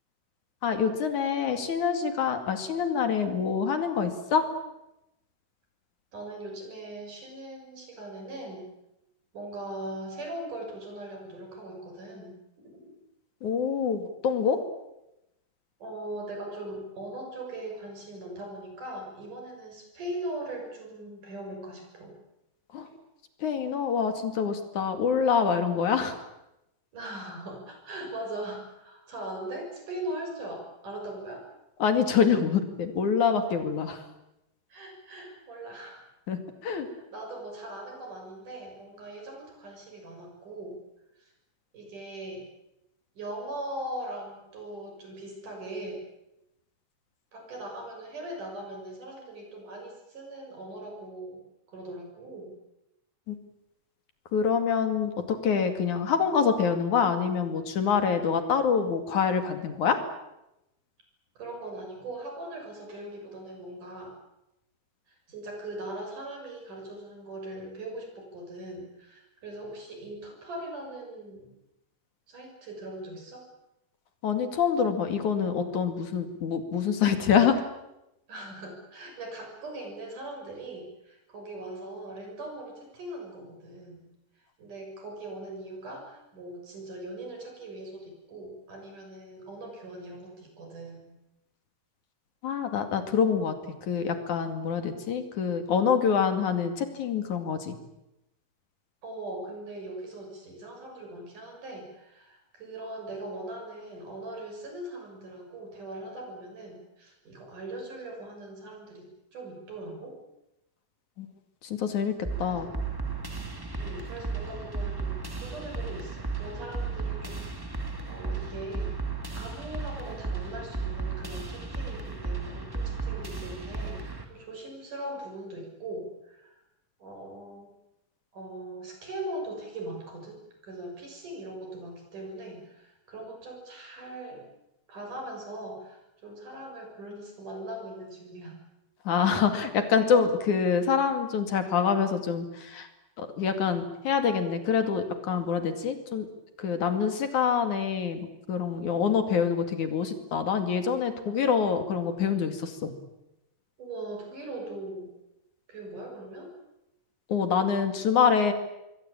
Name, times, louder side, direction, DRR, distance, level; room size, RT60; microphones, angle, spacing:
voice 1, 0.6-4.5 13.4-14.6 22.7-22.9 23.4-26.3 31.8-34.0 36.3-36.9 53.3-53.4 54.3-60.0 74.2-77.6 92.4-93.5 93.9-97.7 111.2-111.3 111.6-112.7 139.1-142.9 143.2-146.3 146.6-152.9 157.3-158.5, left 6 dB, 65° left, 7 dB, 3.7 m, -26 dB
voice 2, 6.1-8.6 9.3-12.9 15.8-22.2 26.9-31.4 34.7-36.1 36.8-40.8 41.2-41.3 41.7-42.4 43.1-46.0 47.3-51.4 51.7-52.5 61.4-64.1 65.1-71.5 72.3-73.4 78.3-84.1 84.6-91.1 99.0-110.2 112.5-112.8 113.8-117.6 118.1-126.6 127.0-127.7 128.3-134.4 134.9-138.5 153.8-155.1 155.7-156.5, right 1 dB, 75° right, 2 dB, 8.2 m, -40 dB
sound 1, 112.2-124.2, right 4 dB, 10° right, 2.0 m, -34 dB
27.0 x 22.5 x 8.8 m, 0.89 s
omnidirectional pair, 3.7 m